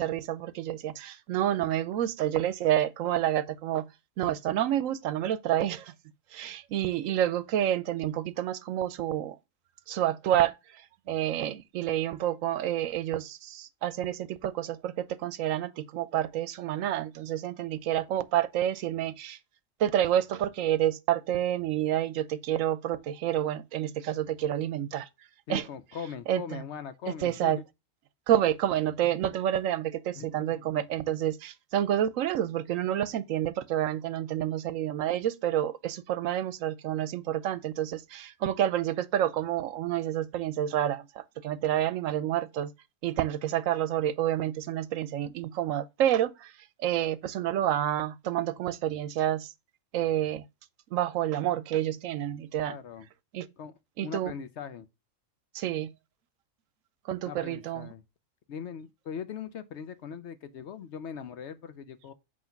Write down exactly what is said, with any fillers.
risa porque yo decía, no, no me gusta. Yo le decía como a la gata, como, no, esto no me gusta, no me lo traigas. Y, y luego que entendí un poquito más como su, su actuar eh, y leí un poco, eh, ellos hacen ese tipo de cosas porque te consideran a ti como parte de su manada. Entonces entendí que era como parte de decirme, te traigo esto porque eres parte de mi vida y yo te quiero proteger, o bueno, en este caso te quiero alimentar. Sí, como, come, come, Ento- Juana, este, come. exacto. Come, come, no te, no te mueras de hambre que te estoy dando de comer. Entonces, son cosas curiosas porque uno no los entiende, porque obviamente no entendemos el idioma de ellos, pero es su forma de mostrar que uno es importante. Entonces, como que al principio esperó, como uno dice, esa experiencia es rara, o sea, porque meter a animales muertos y tener que sacarlos, obvi- obviamente es una experiencia in- incómoda, pero eh, pues uno lo va tomando como experiencias eh, bajo el amor que ellos tienen y te dan. Claro, Y, como y un tú, aprendizaje, sí, con un tu perrito, aprendizaje. Dime, pues yo he tenido mucha experiencia con él desde que llegó. Yo me enamoré de él porque llegó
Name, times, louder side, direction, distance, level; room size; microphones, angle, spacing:
voice 1, 0.0-3.8 4.2-5.9 6.3-9.4 9.9-10.5 11.1-19.4 19.8-25.1 25.5-25.7 26.3-26.6 27.2-27.6 28.3-42.7 43.0-46.5 46.8-49.5 49.9-50.4 50.9-52.8 53.3-53.5 54.0-54.3 55.5-55.9 57.1-57.9, right 11 dB, 80° right, 1.0 m, -29 dB
voice 2, 25.5-27.6 30.2-30.6 52.6-53.1 53.6-53.7 54.0-54.9 57.2-58.0 58.5-62.1, left 7 dB, 65° left, 0.9 m, -40 dB
8.0 x 3.1 x 5.7 m
omnidirectional pair, 1.4 m